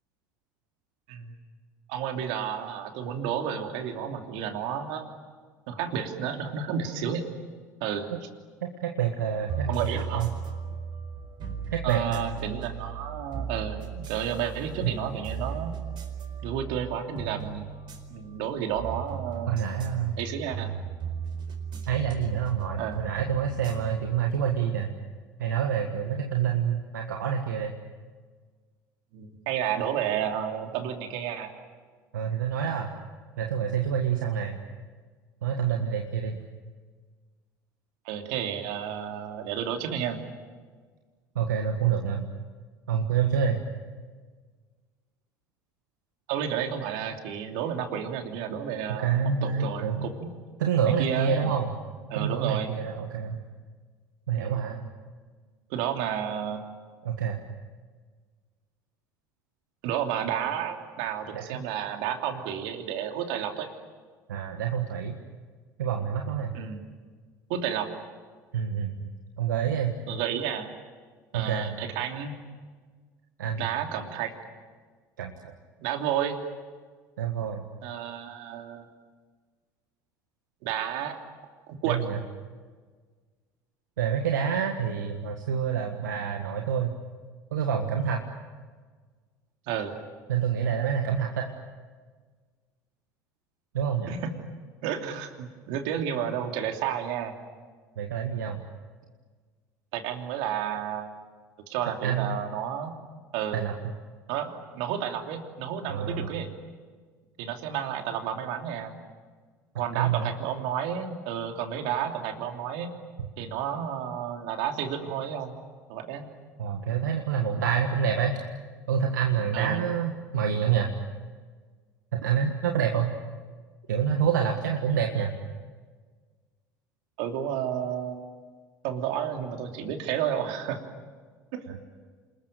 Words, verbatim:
Ừ. Ông ơi bây giờ hả, tôi muốn đố về một cái gì đó mà kiểu như là nó nó khác biệt, nó nó, nó khác biệt xíu ấy. Ừ. khác khác biệt là khác Ông biệt gợi ý nào đi. không? Khác biệt hả? Ờ, kiểu như là nó ờ kiểu như mấy cái trước thì nó kiểu như nó vui tươi quá, thế bây giờ mình, mình đố cái gì đó nó Hồi nãy ờ, ấy xíu nha. ấy là gì nữa không hỏi? Ờ. Hồi nãy tôi mới xem ờ, chuyện ma chú ba chi nè, hay nói về kiểu mấy cái tinh linh ma cỏ này kia đây. Hay là đố về ờ, tâm linh này kia nha. Ờ, thì tôi nói đó, là tôi vừa xem chú ba chi xong nè, nói tâm linh này kia đi. Ừ, thế thì, ờ, để tôi đố trước đây nha. Ok luôn cũng được nữa, không cứ trước đi. Tâm linh ở đây không phải là chỉ đố về ma quỷ không nha, kiểu như là đố về Ok, ờ, phong tục rồi là cúng tín này ngưỡng này kia. kia đúng không? Tín Ừ đúng ngưỡng này rồi. kia rồi, ok, tôi hiểu mà. Tôi đó mà Ok. đó mà đá nào được Đá, xem là đá phong thủy để hút tài lộc ấy. à, đá phong thủy, cái vòng này mắc lắm này. Ừ. Hút tài lộc. Ừ, ừ. Ông gợi ý đi. Tôi gợi ý nha. Ok. Ờ, thạch anh, Anh, đá cẩm thạch, cặp thạch, đá vôi, đá vôi, ờ, đá đá gì cuội. nữa? Về mấy cái đá thì hồi xưa là bà nội tôi có cái vòng cẩm thạch, Ừ. nên tôi nghĩ là đáp án là cẩm thạch đó, đúng không nhỉ? Rất tiếc nhưng mà đâu trả lời sai nha. Vậy có lấy gì không? Thạch anh mới là được cho là Thạch kiểu như anh, là nó, tài ừ, lộc. nó nó hút tài lộc ấy, nó hút năng lượng tích cực Ờ, ấy, thì nó sẽ mang lại tài lộc và may mắn nè. thạch Còn đá cẩm anh. thạch mà ông nói, ừ, còn mấy đá cẩm thạch mà ông nói ấy, thì nó ờ, là đá xây dựng thôi ấy ông. Kiểu vậy á. Ờ, kiểu thấy nó cũng làm một tay nó cũng đẹp ấy. Ừ, thạch anh là đá Ừ. nó màu gì không nhỉ? Thạch anh á nó có đẹp không? Kiểu nó thú tài lộc chắc nó cũng đẹp nhỉ. Tôi cũng ờ, không rõ nhưng mà tôi chỉ biết thế thôi không ạ.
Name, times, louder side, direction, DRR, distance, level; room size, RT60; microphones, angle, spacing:
voice 1, 1.9-5.1 5.7-7.2 7.8-8.1 9.7-10.3 11.8-15.7 16.4-17.7 18.1-19.5 20.2-20.7 22.8-23.0 29.1-31.5 38.0-40.2 46.3-50.3 50.9-51.5 52.1-52.7 54.4-54.7 55.7-56.6 59.8-63.7 66.5-66.8 67.5-67.9 70.1-70.7 71.3-72.3 73.6-74.3 75.8-76.4 77.8-78.8 80.6-81.2 81.7-82.1 89.7-89.9 94.1-94.3 94.8-97.4 99.9-101.1 101.7-102.9 103.3-103.6 104.3-106.5 107.4-108.9 109.8-112.9 113.4-115.5 115.9-116.2 119.5-119.8 127.2-128.3 128.8-130.8 131.5-131.6, right 9 dB, 70° right, 4 dB, 3.0 m, -31 dB
voice 2, 8.6-10.3 11.7-12.2 14.8-14.9 19.5-20.2 21.9-24.9 25.4-27.7 32.1-32.9 33.4-34.6 35.4-36.4 41.3-42.3 42.9-43.6 49.0-50.1 50.6-51.7 52.1-53.4 54.3-54.8 57.0-57.4 61.3-61.6 64.3-65.1 65.8-66.5 68.5-68.9 69.4-69.9 71.3-71.7 73.4-73.6 75.2-75.3 77.2-77.6 81.9-82.2 84.0-86.9 87.5-88.2 90.3-91.5 93.7-94.1 98.0-98.6 102.0-102.4 103.5-103.7 105.9-106.3 109.9-110.3 116.6-118.4 118.9-120.9 122.1-123.1 123.9-125.4 131.7-131.8, right 8 dB, 85° right, 3 dB, 1.6 m, -27 dB
sound 1, 9.5-24.7, right 7 dB, 50° right, 4.7 m, -37 dB
28.0 x 21.5 x 9.2 m, 1.5 s
hypercardioid pair, 70°, 10 cm